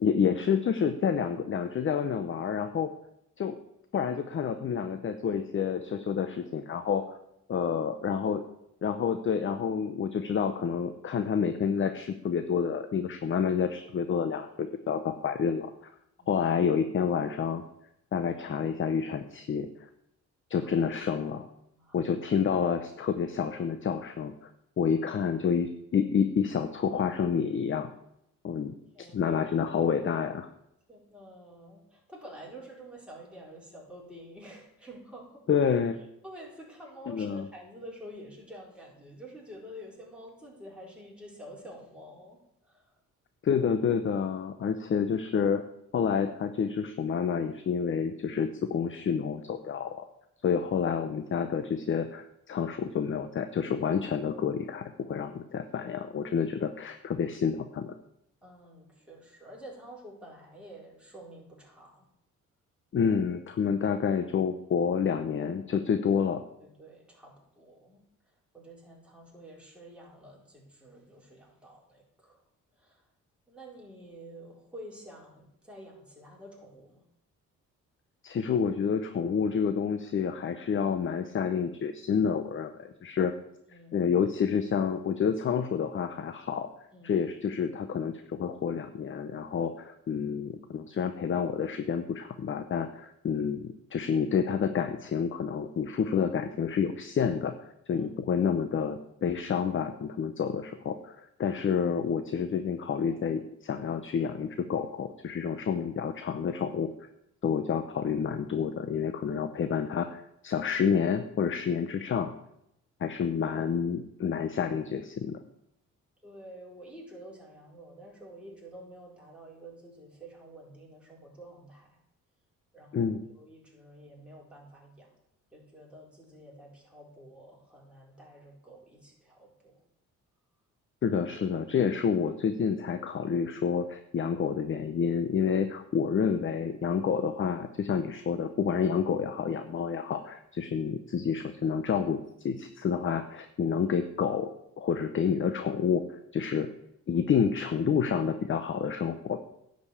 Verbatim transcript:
也也是就是在两个两只在外面玩儿，然后就突然就看到他们两个在做一些羞羞的事情，然后呃，然后然后对，然后我就知道可能看她每天都在吃特别多的那个鼠慢慢在吃特别多的粮食，就知道她怀孕了。后来有一天晚上，大概查了一下预产期，就真的生了，我就听到了特别小声的叫声，我一看就一一一一小撮花生米一样，嗯，妈妈真的好伟大呀。天呐，它本来就是这么小一点儿的小豆丁，然后对，我每次看猫生是的，孩子的时候也是这样感觉，就是觉得有些猫自己还是一只小小猫。对的，对的，而且就是后来它这只鼠妈妈也是因为就是子宫蓄脓走掉了，所以后来我们家的这些仓鼠就没有再就是完全的隔离开，不会让它们再繁衍。我真的觉得特别心疼它们。嗯，确实，而且仓鼠本来也寿命不长。嗯，它们大概就活两年就最多了。对对，差不多。我之前仓鼠也是养了几只，就是养到那个。那你会想再养其他的宠物吗？其实我觉得宠物这个东西还是要蛮下定决心的，我认为就是，呃，嗯尤其是像我觉得仓鼠的话还好，这也嗯是就是它可能只会活两年，然后嗯，可能虽然陪伴我的时间不长吧，但嗯，就是你对它的感情，可能你付出的感情是有限的，就你不嗯会那么的悲伤吧，等它们走的时候。但是我其实最近考虑在想要去养一只狗狗，就是这种寿命比较长的宠物，所以我就要考虑蛮多的，因为可能要陪伴它小十年或者十年之上，还是蛮难下定决心的。对，我一直都想养狗，但是我一直都没有达到一个自己非常稳定的生活状态，然后嗯，就一直也没有办法养，就觉得自己也在漂泊，很难带着狗一起漂泊。是的，是的，这也是我最近才考虑说养狗的原因，因为我认为养狗的话，就像你说的，不管是养狗也好，养猫也好，就是你自己首先能照顾自己，其次的话，你能给狗或者给你的宠物，就是一定程度上的比较好的生活。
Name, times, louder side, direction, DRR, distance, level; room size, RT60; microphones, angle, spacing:
voice 1, 0.0-2.9 3.4-3.6 3.9-7.2 7.5-8.4 8.8-15.9 16.3-17.6 18.1-19.7 20.5-21.5 21.9-24.5 24.8-27.9 28.4-28.7 29.1-30.5 35.5-36.0 37.1-37.4 43.4-45.6 45.9-50.1 50.4-57.9 62.9-66.4 78.2-83.3 83.9-86.7 87.0-106.9 107.4-112.3 113.0-115.4 122.9-123.2 131.0-142.2 142.4-144.5 144.8-146.7 147.1-149.4, left 7 dB, 40° left, 9 dB, 0.8 m, -29 dB
voice 2, 21.7-22.1 28.9-29.4 30.9-35.4 36.2-43.0 50.4-50.6 58.4-62.0 66.6-68.0 68.5-72.4 72.7-73.0 73.5-77.0 83.7-84.1 86.9-87.2 98.0-98.1 116.2-122.0 122.7-125.1 125.5-129.8, right 1 dB, 5° right, -4 dB, 4.5 m, -49 dB
10.5 x 5.3 x 8.4 m, 0.79 s
cardioid pair, 90°, 30 cm